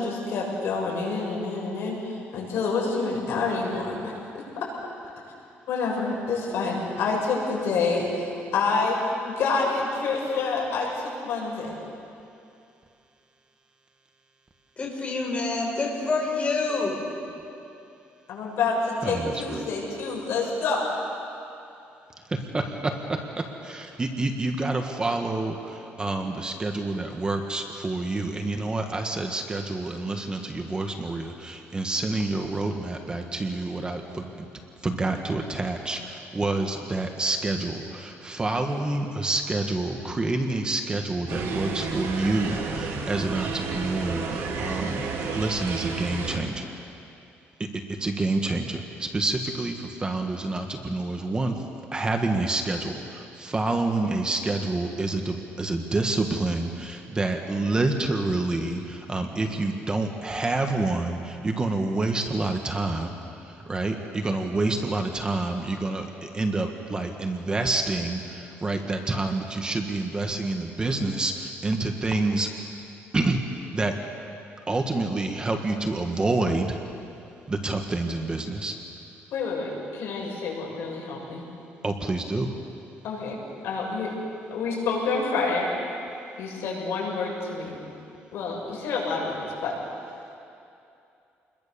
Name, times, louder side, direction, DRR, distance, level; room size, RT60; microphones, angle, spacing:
voice 1, 0.0-4.0 4.3-4.4 5.7-9.0 9.3-11.8 18.3-20.8 79.3-81.4 83.0-83.3 83.6-84.1 84.5-85.7 86.4-87.8 88.3-89.7, left 4 dB, 70° left, -2 dB, 7.2 m, -28 dB
voice 2, 14.8-17.0, left 3 dB, 30° left, -1 dB, 5.0 m, -27 dB
voice 3, 19.0-19.7 22.3-34.5 34.8-46.7 47.6-47.7 48.0-51.6 51.9-63.1 63.4-72.5 73.1-73.9 74.7-76.8 77.5-78.8 81.8-82.5, right 2 dB, 20° right, 4 dB, 1.7 m, -28 dB
sound 1, 41.3-46.4, right 4 dB, 65° right, 3.6 m, -31 dB
29.0 x 21.5 x 7.0 m, 2.7 s
cardioid pair, 135°, 4 cm